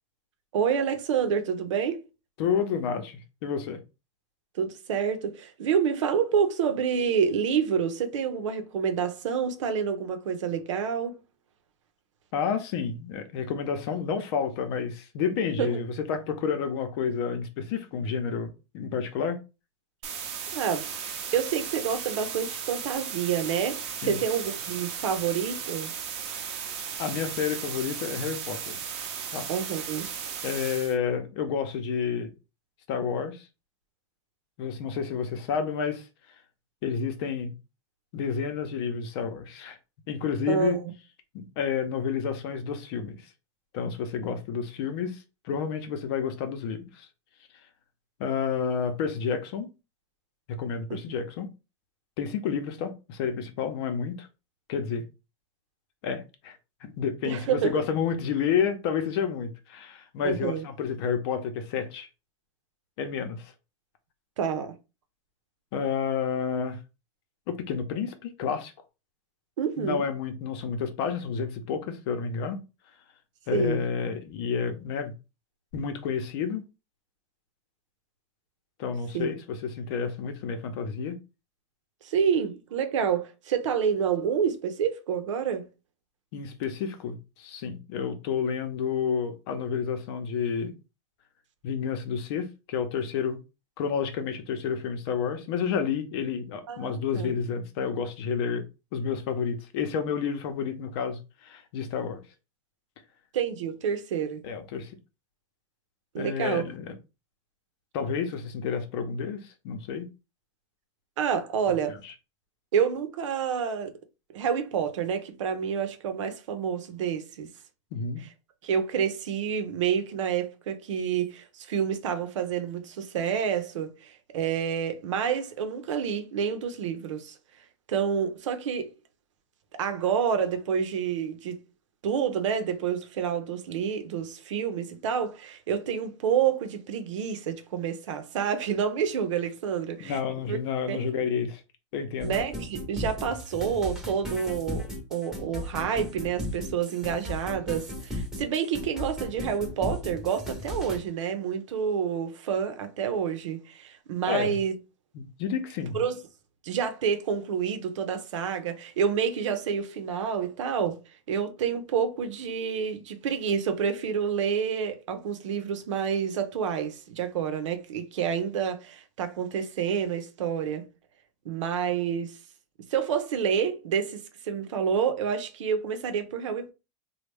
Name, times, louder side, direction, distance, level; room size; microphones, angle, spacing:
voice 1, 0.5-2.0 4.6-11.2 15.6-15.8 20.5-20.9 21.3-25.9 29.5-30.1 40.5-40.8 50.9-51.0 57.2-57.8 60.2-60.7 64.4-64.8 69.6-70.1 73.5-73.8 79.1-79.3 82.0-85.7 96.7-97.3 103.3-104.4 106.1-106.7 111.2-112.0 112.7-113.9 114.3-117.5 118.6-127.3 127.9-128.9 129.7-131.6 132.0-140.2 140.5-140.6 140.9-141.1 142.2-154.8 155.9-156.2 156.6-161.0 161.3-170.9 171.4-172.4 172.9-176.7, right 7 dB, 80° right, 0.8 m, -28 dB
voice 2, 2.4-3.8 12.3-19.4 24.0-24.2 27.0-28.8 29.3-29.5 30.4-32.3 32.9-33.4 34.6-36.0 36.8-37.6 38.1-39.8 40.1-40.8 41.3-43.2 43.7-45.2 45.4-47.1 48.2-49.7 50.5-51.5 52.2-54.3 54.7-55.0 56.0-56.6 56.8-62.1 63.0-63.5 65.7-66.8 67.5-68.7 69.8-72.6 73.5-75.1 75.7-76.6 78.8-81.2 86.3-90.8 91.6-93.4 93.8-98.7 98.9-102.2 104.4-104.9 106.2-106.9 107.9-110.1 111.9-112.1 117.9-118.2 140.0-141.6 141.9-142.3 154.3-154.6 155.1-156.0, left 6 dB, 55° left, 0.8 m, -30 dB
sound 1, 20.0-31.0, right 7 dB, 40° right, 0.8 m, -36 dB
sound 2, 142.2-151.0, left 1 dB, 5° right, 0.9 m, -35 dB
3.1 x 2.3 x 3.4 m
supercardioid pair, 135°, 16 cm